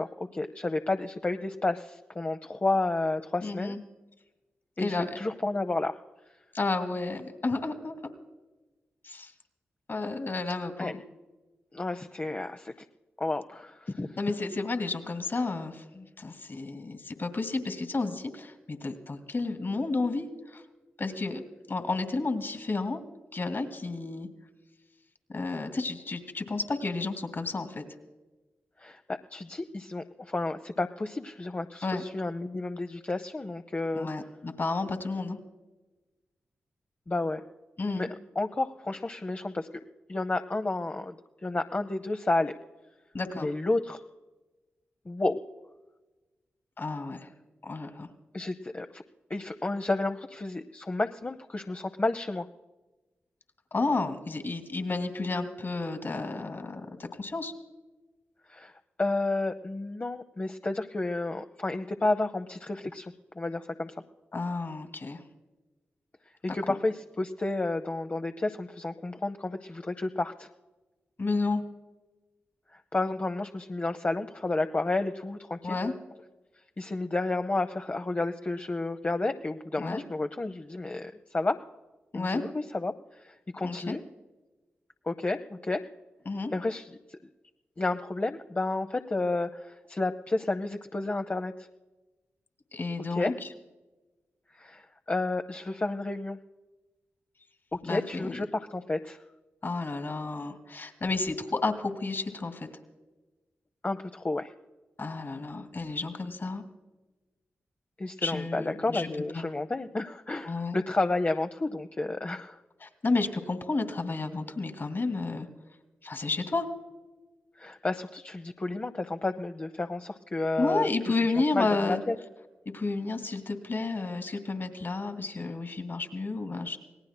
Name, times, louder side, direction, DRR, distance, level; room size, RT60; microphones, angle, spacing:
voice 1, 0.0-3.8 4.8-6.0 10.8-10.9 11.7-12.7 13.2-14.2 28.8-34.1 37.1-37.4 37.9-38.1 38.4-39.7 40.1-41.2 41.4-42.6 43.3-44.0 45.1-45.4 48.3-49.0 49.3-52.5 58.5-58.7 59.0-63.9 66.5-70.5 72.7-75.8 76.8-81.6 82.1-84.0 85.0-85.8 86.5-87.2 87.8-91.5 93.1-93.3 94.5-96.4 97.7-99.2 103.8-104.5 108.0-112.6 117.6-121.1 121.5-122.1, left 2 dB, 35° left, 5 dB, 0.7 m, -31 dB
voice 2, 3.4-3.8 4.8-5.2 6.5-8.1 9.0-9.3 9.9-11.0 14.2-20.6 21.0-21.4 21.7-23.0 23.3-24.3 25.3-27.8 31.8-32.0 33.9-35.4 37.8-38.1 43.1-43.5 46.8-47.3 47.6-48.1 53.7-57.5 64.3-65.2 71.2-71.6 75.6-75.9 79.8-80.0 82.1-82.4 83.6-84.0 86.3-86.5 92.7-93.3 97.8-98.4 99.6-102.7 105.0-106.6 108.2-109.1 109.3-109.4 110.5-110.8 112.8-115.5 116.0-116.7 120.6-122.0 122.7-126.8, left 3 dB, 50° left, 7 dB, 2.2 m, -31 dB
27.0 x 18.5 x 2.2 m, 1.1 s
supercardioid pair, 40°, 5 cm